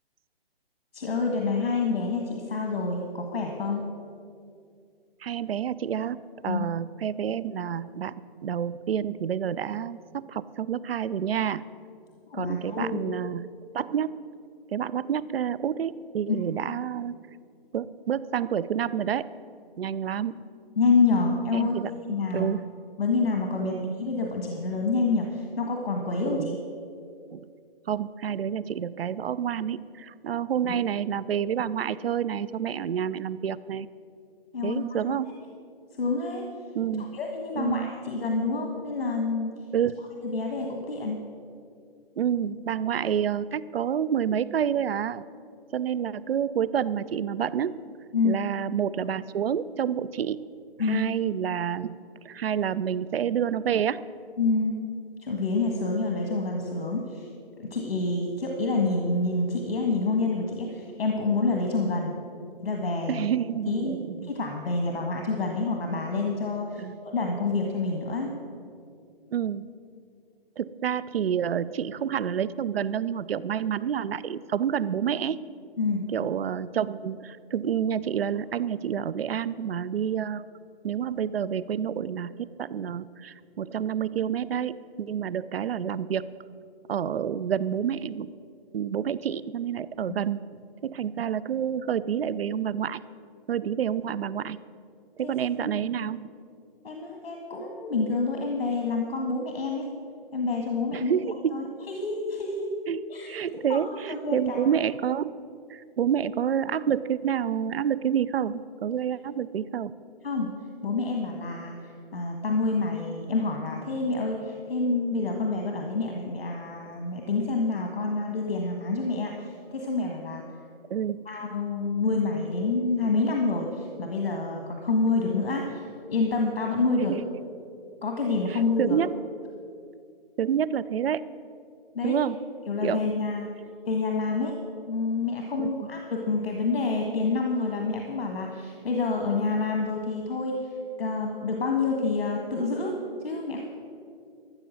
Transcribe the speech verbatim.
Chị ơi, đợt này hai em bé nhà chị sao rồi? Có khỏe không? Hai em bé nhà chị á, ờ, Ừ. khoe với em là bạn đầu tiên thì bây giờ đã sắp học xong lớp hai rồi nha. Còn cái bạn Wow. à, vắt nhất, cái bạn vắt nhất à, út ấy Ừ. thì đã bước bước sang tuổi thứ năm rồi đấy. Nhanh lắm. Nhanh nhở, eo Em thì dạ, ơi, ừ, nào. Mới ngày nào mà còn bé tí, bây giờ bọn trẻ nó lớn nhanh nhở. Nó có còn quấy không chị? không, hai đứa nhà chị được cái rõ ngoan ấy. Ờ, hôm nay này là về với bà ngoại chơi này, cho mẹ ở nhà mẹ làm việc này. Eo ơi, Thế sướng ngoan không? thế. Sướng ấy. Ừ, Chủ yếu thì như bà ừ, ngoại nhà chị gần đúng không? Nên là cho ừ, hai đứa bé về cũng tiện. ừ. Bà ngoại ờ, cách có mười mấy cây thôi à, cho nên là cứ cuối tuần mà chị mà bận á Ừ. là một là bà xuống trông hộ chị, Ừ. hai là hai là mình sẽ đưa nó về á. Ừ. Trộm vía nhà sướng nhờ, lấy chồng gần sướng. Chị kiểu ý là nhìn nhìn chị á, nhìn hôn nhân của chị á, em cũng muốn là lấy chồng gần. Thế là về tí thi thoảng về nhà bà ngoại cho gần ấy, hoặc là bà lên cho đỡ đần công việc cho mình nữa. Ừ. Thực ra thì ờ, chị không hẳn là lấy chồng gần đâu, nhưng mà kiểu may mắn là lại sống gần bố mẹ ấy. Ừ. Kiểu ờ, chồng thực nhà chị là anh nhà chị là ở Nghệ An, nhưng mà đi ờ, nếu mà bây giờ về quê nội là hết tận uh, một trăm năm mươi ki lô mét đấy, nhưng mà được cái là làm việc ở gần bố mẹ bố mẹ chị cho nên lại ở gần. Thế thành ra là cứ hơi tí lại về ông bà ngoại, hơi tí về ông ngoại bà ngoại. Thế Thế con em dạo này thế nào? em á, em cũng bình thường thôi, em về làm con bố mẹ em ấy, em về cho bố mẹ nuôi em thôi. Chứ thế không có việc gì thế bố cả. mẹ có bố mẹ có áp lực cái nào, áp lực cái gì không, có gây áp lực gì không? Không, bố mẹ em bảo là à, tao nuôi mày, em hỏi là thế mẹ ơi, thế bây giờ con về con ở với mẹ, mẹ mẹ à, mẹ tính xem nào con à, đưa tiền hàng tháng cho mẹ ạ. Thế xong mẹ bảo là Ừ, tao nuôi mày đến hai mấy năm rồi mà bây giờ còn không nuôi được nữa, yên tâm tao vẫn nuôi được, có cái gì mà không nuôi sướng được. nhất sướng nhất là thế đấy, đúng Đấy, không? kiểu là Kiểu về nhà về nhà làm ấy, ừm, mẹ không có áp lực cái vấn đề tiền nong, rồi là mẹ cũng bảo là bây giờ ở nhà làm rồi thì thôi, ờ, được bao nhiêu thì ờ, tự giữ chứ mẹ.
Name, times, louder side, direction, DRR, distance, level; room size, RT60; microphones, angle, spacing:
voice 1, 0.9-3.8 6.5-6.7 12.3-13.1 16.3-16.4 20.8-21.7 22.1-22.5 23.0-26.5 34.5-35.1 36.0-36.4 37.1-39.6 40.2-41.2 48.1-48.4 50.8-51.0 54.4-54.8 55.2-57.3 57.6-62.2 62.6-63.3 63.7-64.0 64.2-68.3 75.8-76.0 90.1-90.2 95.2-95.3 95.6-95.7 96.8-99.9 100.3-102.7 103.1-103.4 103.7-104.7 110.2-110.5 110.8-120.4 121.3-127.1 128.0-129.0 131.9-132.2 132.7-133.5 133.9-134.5 134.9-140.7 141.0-142.9 143.2-143.6, left 3 dB, 80° left, 2 dB, 1.8 m, -27 dB
voice 2, 5.2-8.2 8.4-11.6 12.3-13.4 13.7-14.1 14.7-17.2 17.7-19.3 19.8-20.5 21.5-21.9 22.3-22.6 23.6-23.9 26.4-26.6 27.3-27.5 27.9-33.9 34.6-35.4 36.7-37.2 37.6-37.9 39.7-40.0 42.2-45.2 45.7-47.8 48.2-50.5 50.8-51.9 52.2-54.0 63.1-64.3 66.8-67.0 69.3-69.6 70.6-75.4 76.1-80.5 80.8-86.3 86.9-88.3 88.7-90.4 90.8-93.0 93.5-94.6 95.2-96.3 100.9-101.6 102.9-105.3 105.7-109.9 120.9-121.2 127.1-127.2 128.5-129.2 130.4-131.2 132.0-132.4 132.8-133.0 135.6-135.9, right 8 dB, 80° right, 18 dB, 0.6 m, -28 dB
14.0 x 7.0 x 7.6 m, 2.3 s
hypercardioid pair, 155°, 30 cm